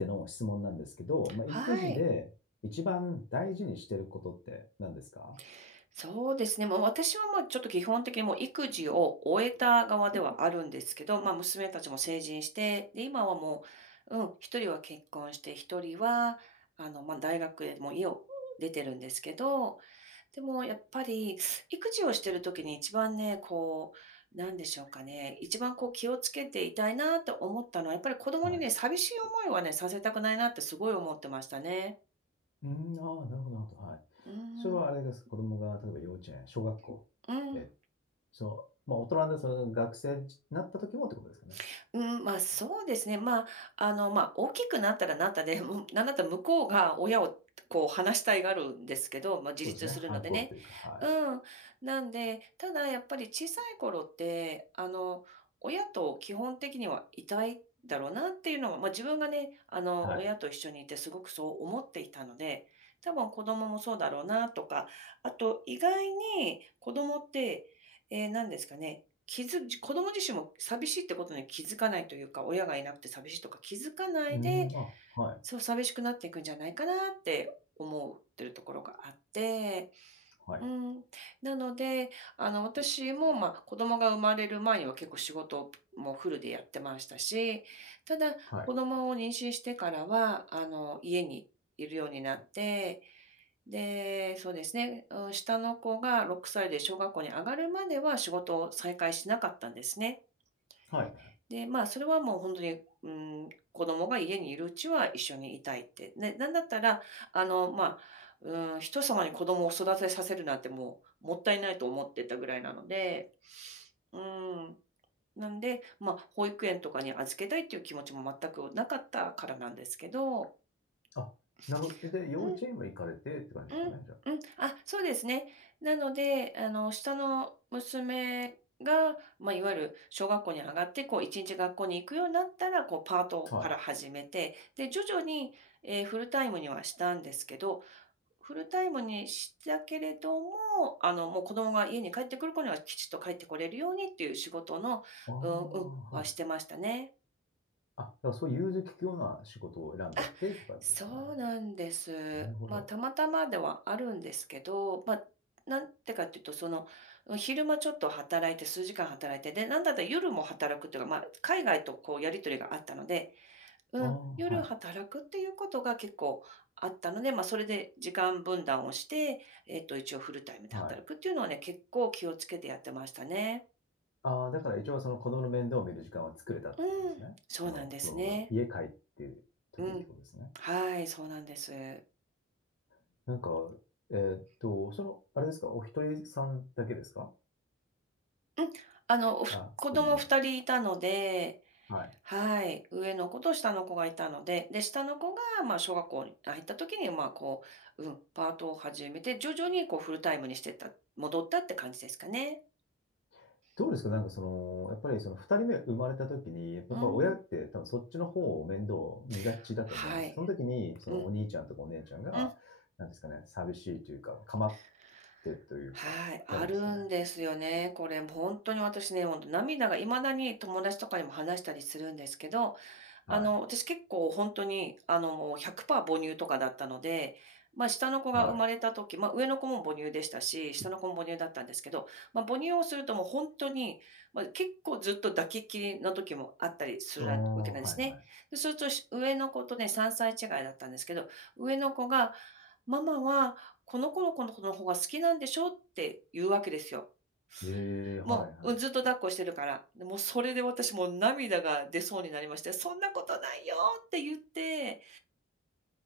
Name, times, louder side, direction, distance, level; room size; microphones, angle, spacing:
voice 1, 0.0-2.3 2.6-5.4 28.4-28.6 32.6-37.0 37.5-37.7 38.3-41.6 49.6-51.1 60.0-60.2 74.3-74.9 75.1-75.4 80.5-80.6 88.5-88.7 100.9-101.3 121.2-121.3 121.7-124.0 133.5-133.7 145.3-146.2 148.0-150.8 151.1-151.2 152.3-152.8 164.0-164.6 170.7-171.0 174.2-176.8 177.2-177.3 177.6-178.9 179.2-179.4 179.7-180.0 180.3-180.5 183.3-183.8 184.1-187.3 189.5-189.6 190.0-190.2 191.9-192.1 203.3-212.5 213.0-214.7 215.4-216.2 216.5-217.0 223.3-223.5 228.3-228.5 237.2-238.2 247.6-248.7, left 3 dB, 70° left, 0.6 m, -36 dB
voice 2, 1.5-2.0 5.4-31.9 34.3-34.8 37.3-37.6 41.5-47.3 47.7-57.0 57.3-57.6 57.8-59.5 59.7-62.6 63.0-67.6 67.8-69.0 69.3-74.7 75.4-77.5 77.8-80.2 80.6-85.7 85.9-91.4 91.8-93.3 93.7-100.1 101.5-102.8 103.0-110.9 111.2-113.9 114.1-114.8 115.4-120.5 122.4-122.6 123.7-123.9 124.3-128.5 128.8-138.0 138.4-145.9 146.1-147.1 150.2-150.6 151.0-155.2 155.7-173.6 176.8-177.2 177.5-178.5 179.8-180.0 180.6-182.0 188.6-189.6 189.8-191.5 192.3-200.9 201.2-202.6 206.9-207.3 209.3-209.5 209.9-210.3 211.1-211.2 212.3-212.5 215.2-215.3 215.9-237.4 237.6-247.0 247.5-255.2, right 3 dB, 35° right, 0.5 m, -34 dB
5.1 x 2.5 x 3.2 m
head